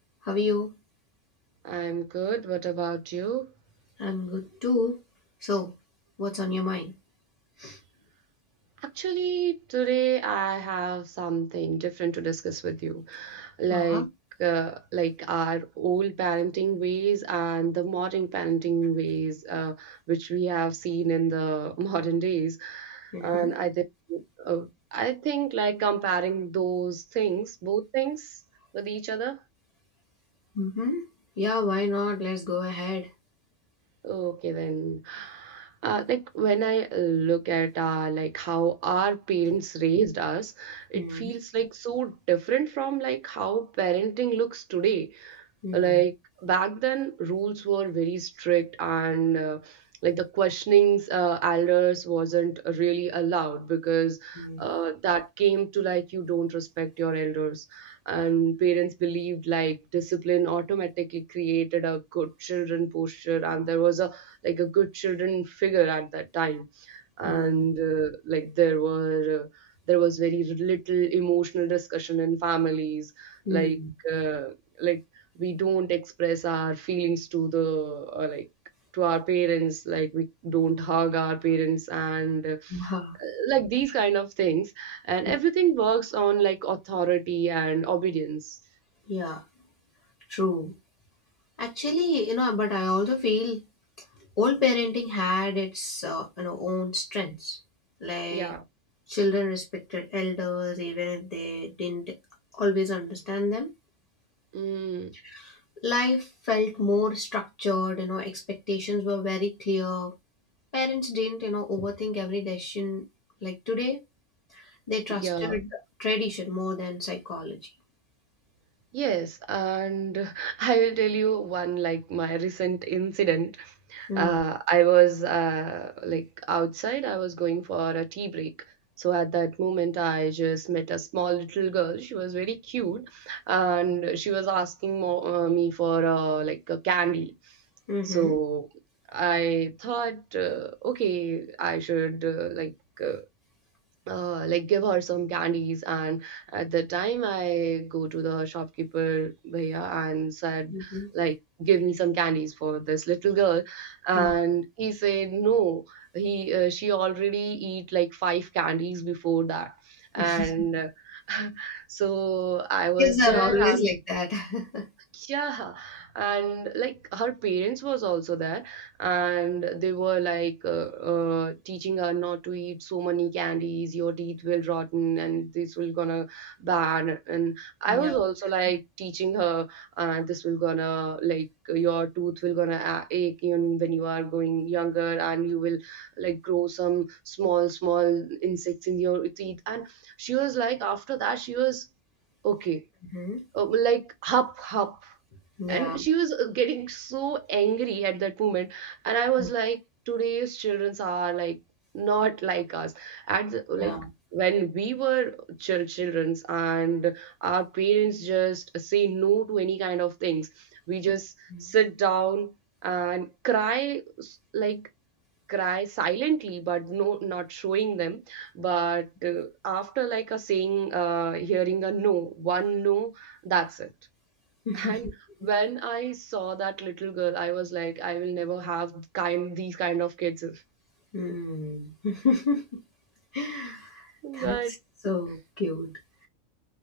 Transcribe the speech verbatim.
How are you? I'm good. What about you? I'm good too. So, what's on your mind? Actually, today I have something different to discuss with you. Uh-huh. Like uh, like our old parenting ways and the modern parenting ways uh, which we have seen in the modern days. And Mm-hmm. I think uh, I think like comparing those things, both things with each other. Mm-hmm. Yeah, why not? Let's go ahead. Okay, then. Uh, like when I look at uh, like how our parents raised us, it Mm-hmm. feels like so different from like how parenting looks today. Mm-hmm. Like back then, rules were very strict and uh, like the questionings uh, elders wasn't really allowed because uh, that came to like you don't respect your elders, and parents believed like discipline automatically created a good children posture, and there was a like a good children figure at that time. Mm-hmm. And uh, like there were uh, there was very little emotional discussion in families, like Mm-hmm. uh, like we don't express our feelings to the uh, like to our parents, like we don't hug our parents, and uh, Yeah. like these kind of things, and everything works on like authority and obedience. Yeah, true. Actually, you know, but I also feel old parenting had its uh, you know own strengths. Like Yeah. children respected elders even if they didn't always understand them. Mm, Life felt more structured, you know, expectations were very clear. Parents didn't, you know, overthink every decision like today. They yeah. trusted tradition more than psychology. Yes, and I will tell you one like my recent incident. Hmm. Uh, I was uh, like outside, I was going for a tea break. So at that moment, I just met a small little girl. She was very cute, and she was asking mo uh, me for uh, like a candy. Mm-hmm. So I thought, uh, okay, I should uh, like uh, uh, like give her some candies. And at the time I go to the shopkeeper bhaiya and said Mm-hmm. like give me some candies for this little girl, and he said no, he uh, she already eat like five candies before that. And uh, so I Kids was are there. always like that. Yeah, and like her parents was also there, and they were like uh, uh, teaching her not to eat so many candies. Your teeth will rotten, and this will gonna bad. And I was Yeah. also like teaching her, uh, this will gonna like your tooth will gonna a- ache even when you are going younger, and you will like grow some small small insects in your teeth. And she was like, after that, she was okay, Mm-hmm. uh, like hup hup, and Yeah. she was uh, getting so angry at that moment. And I was like, today's children are like not like us. At the, like Yeah. when we were chil- childrens, and our parents just say no to any kind of things, we just sit down and cry, s- like cry silently, but no, not showing them. But uh, after like a saying, uh, hearing a no, one no, that's it. And when I saw that little girl, I was like, I will never have kind these kind of kids. Hmm. But That's so cute.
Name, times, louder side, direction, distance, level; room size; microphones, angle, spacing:
voice 1, 0.2-0.7 4.0-5.0 5.4-5.7 6.2-6.9 7.6-7.8 13.7-14.1 23.1-23.5 30.5-31.1 31.4-33.1 40.9-41.3 45.6-46.0 54.4-54.7 67.2-67.6 73.5-73.9 82.7-83.2 85.3-85.4 89.1-89.4 90.3-90.7 91.6-93.6 94.4-97.6 98.0-98.5 99.1-102.2 102.5-103.7 105.2-110.1 110.7-113.0 113.4-114.0 114.5-117.7 124.1-124.4 137.9-138.4 150.7-151.1 154.1-154.4 160.2-160.5 163.0-164.9 177.9-178.2 193.1-193.5 195.6-196.0 199.4-199.5 203.8-204.1 211.5-211.6 224.7-225.1 231.1-232.6 233.3-234.6 235.0-235.9, left 3 dB, 45° left, 0.5 m, -28 dB
voice 2, 1.6-3.4 9.0-14.1 14.4-23.7 24.1-28.3 28.7-29.4 34.0-45.4 45.7-46.1 46.4-49.8 50.0-69.5 69.9-73.8 74.0-75.0 75.4-78.5 78.9-82.8 83.2-88.5 98.3-98.6 104.5-105.1 115.1-115.6 118.9-128.5 129.0-137.3 138.1-138.7 139.1-142.7 143.0-143.2 144.1-159.7 160.1-163.9 165.1-189.9 190.2-191.8 192.4-192.8 193.5-195.1 195.7-199.8 200.1-201.6 201.9-204.0 204.3-210.5 210.9-212.5 212.8-214.8 215.5-223.9 224.7-225.1 225.4-230.6 234.2-234.7, right 8 dB, 85° right, 1.0 m, -27 dB
2.3 x 2.0 x 2.7 m
omnidirectional pair, 1.3 m